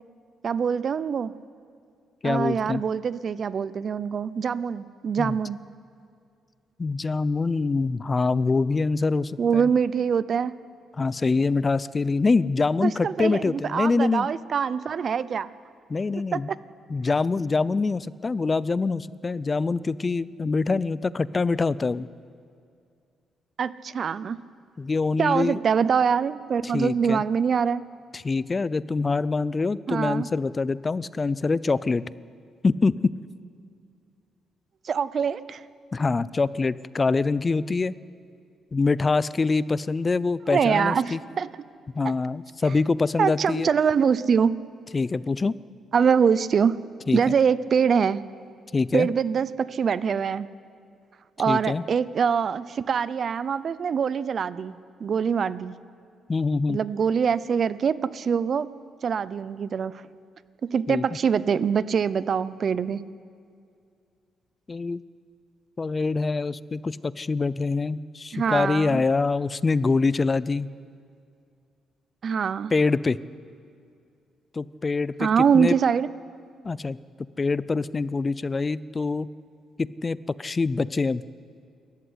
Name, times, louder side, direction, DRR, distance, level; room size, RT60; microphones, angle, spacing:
voice 1, 0.4-1.3 2.2-5.6 9.4-10.5 12.8-15.5 16.3-16.4 23.6-24.4 25.2-27.8 29.9-30.3 34.8-35.6 40.5-41.5 43.2-44.6 45.9-46.8 47.1-48.2 48.9-50.5 51.4-54.8 55.0-55.7 56.7-58.7 59.0-60.0 60.6-63.0 68.3-69.0 72.2-72.7 75.2-76.1, right 6 dB, 50° right, 17 dB, 0.6 m, -24 dB
voice 2, 2.2-2.8 5.2-5.4 6.8-9.7 11.0-14.3 15.9-16.5 16.9-22.1 24.8-25.6 26.6-27.2 28.1-32.0 32.6-33.1 35.9-37.9 38.7-41.2 42.0-43.7 44.9-45.6 47.1-47.2 48.7-49.1 51.5-51.8 56.3-56.8 60.9-61.0 64.7-65.0 65.8-70.7 72.7-73.2 74.5-75.3 75.5-75.8 76.6-77.0 77.4-79.3 79.8-81.2, left 4 dB, 30° left, 19 dB, 0.5 m, -25 dB
19.5 x 14.0 x 9.7 m, 2.3 s
cardioid pair, 90°, 0 cm